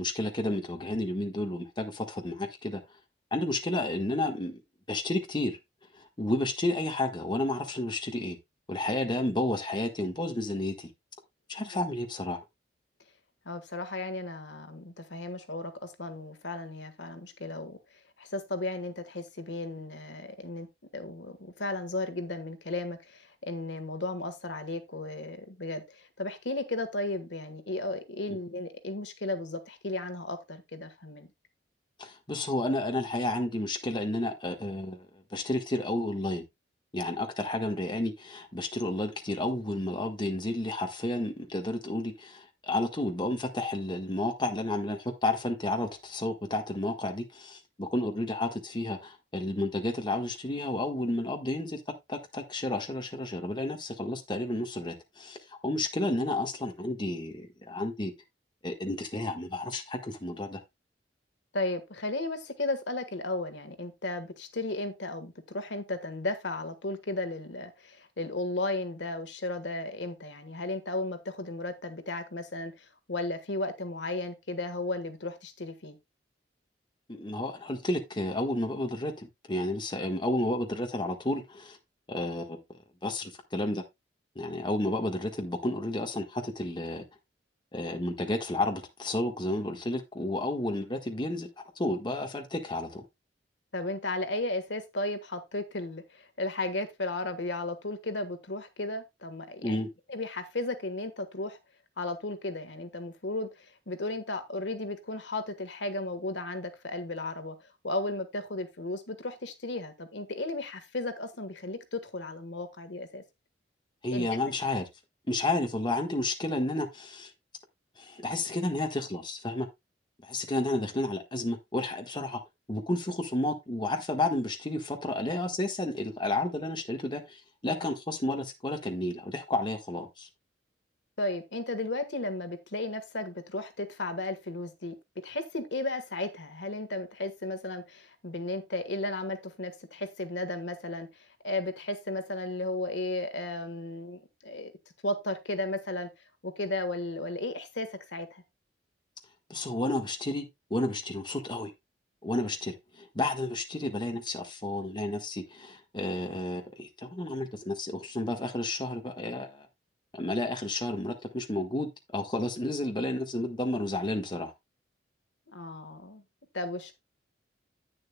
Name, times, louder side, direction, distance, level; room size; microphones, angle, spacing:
voice 1, 0.0-2.8 3.3-4.6 4.9-5.6 6.0-8.4 8.7-10.9 11.5-12.4 28.3-28.4 32.0-35.1 35.3-36.4 36.9-51.8 52.1-58.1 58.6-60.6 77.1-81.8 82.1-82.6 83.0-83.8 84.3-87.0 87.7-91.5 91.8-93.0 99.6-99.9 114.0-114.9 115.3-117.3 118.0-119.7 120.2-122.4 122.7-130.3 149.5-150.4 150.7-151.7 152.2-159.7 160.1-164.5, left 1 dB, 25° left, 1.4 m, -31 dB
voice 2, 13.4-17.8 18.2-20.7 20.9-31.3 61.5-76.0 93.7-99.8 100.1-101.6 102.0-107.6 107.8-113.2 114.1-114.3 127.8-127.9 131.2-141.1 141.4-144.7 145.0-146.1 146.4-148.4 165.5-166.2 166.5-166.9, left 2 dB, 75° left, 1.4 m, -34 dB
10.5 x 9.2 x 2.2 m
head